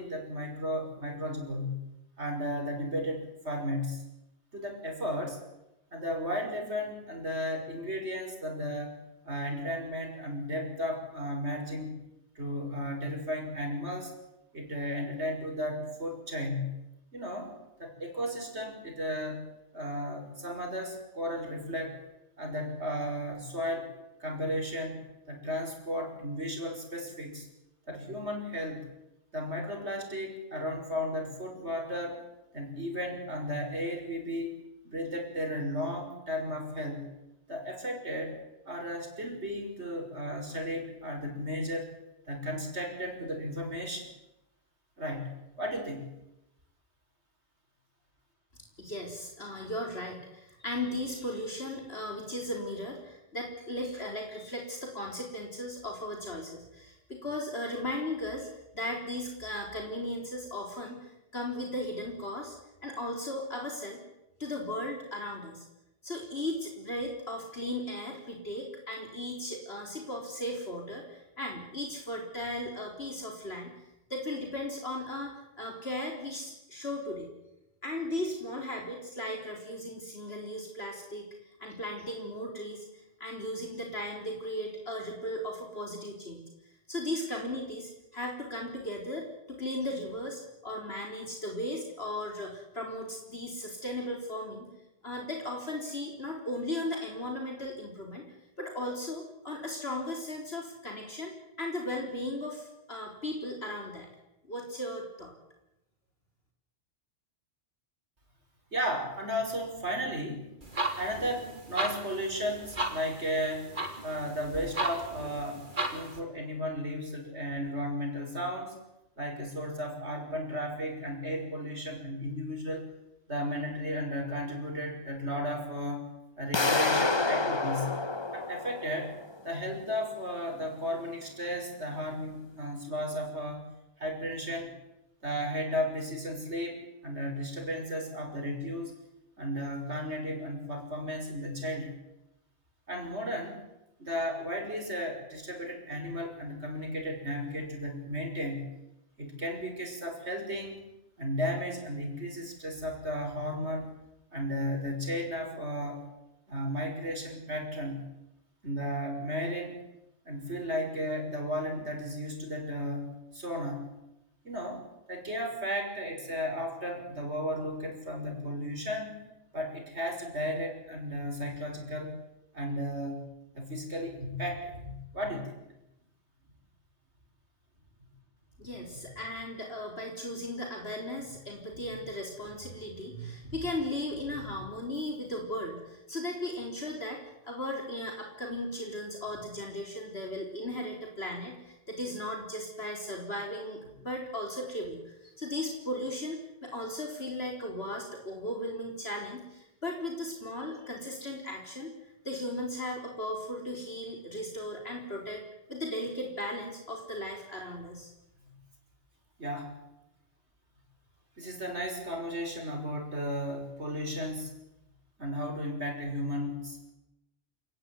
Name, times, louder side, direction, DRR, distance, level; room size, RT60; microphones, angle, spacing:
voice 1, 0.0-1.8 2.2-4.0 4.5-5.4 5.9-9.0 9.2-11.9 12.3-14.1 14.5-16.7 17.1-17.5 17.8-19.4 19.7-22.0 22.4-23.9 24.2-25.0 25.3-27.5 27.9-28.9 29.3-32.2 32.5-34.5 34.8-37.1 37.5-38.3 38.7-41.9 42.3-44.1 45.0-45.3 45.6-46.1 108.7-110.4 111.0-113.7 114.0-115.7 115.9-118.8 119.2-122.9 123.3-126.1 126.4-127.9 128.3-129.1 129.4-133.6 134.0-134.7 135.2-138.9 139.4-142.0 142.9-143.6 144.0-148.7 149.2-150.8 151.2-153.9 154.3-156.1 156.5-158.0 158.6-159.8 160.2-163.9 164.4-169.2 169.5-172.1 172.5-173.2 173.5-175.6 183.4-183.6 209.4-209.7 211.4-214.5 215.2-216.9, equal, 70° right, 3 dB, 6.4 m, -34 dB
voice 2, 48.8-62.6 62.8-64.0 64.4-65.7 66.0-73.7 74.1-77.3 77.8-86.4 86.9-94.7 95.0-104.1 104.4-105.4 178.6-205.4 205.7-208.1, left 1 dB, 60° left, 1 dB, 4.4 m, -37 dB
sound 1, 110.6-116.2, right 2 dB, 45° right, 3.5 m, -36 dB
sound 2, 126.5-129.4, left 3 dB, 25° left, 1.1 m, -29 dB
28.5 x 18.0 x 9.8 m, 0.90 s
omnidirectional pair, 1.2 m